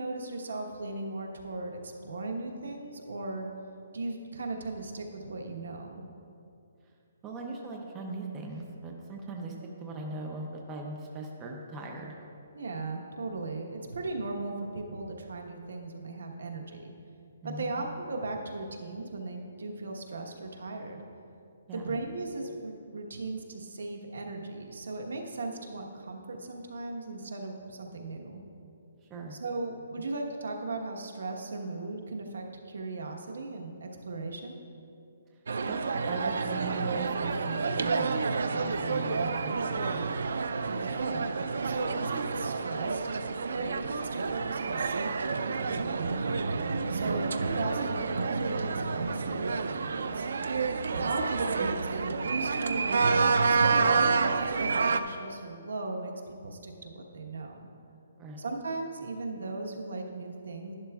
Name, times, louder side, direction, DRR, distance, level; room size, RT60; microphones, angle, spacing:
voice 1, 0.0-3.5 3.9-6.0 12.5-16.9 17.4-21.0 21.7-28.4 29.3-34.6 40.5-41.3 41.6-46.4 46.9-50.3 50.9-57.7 58.4-60.7, right 2 dB, 85° right, 2 dB, 1.1 m, -37 dB
voice 2, 7.2-9.5 9.8-12.2 17.4-17.8 21.7-22.0 29.1-29.3 30.0-30.1 35.7-38.1 38.5-40.0 46.9-47.2 50.9-51.1 58.2-58.4, right 3 dB, 15° right, 0 dB, 0.5 m, -39 dB
sound 1, 35.5-55.0, right 4 dB, 65° right, 0.4 m, -29 dB
11.0 x 10.5 x 2.3 m, 2.6 s
hypercardioid pair, 175°, 0 cm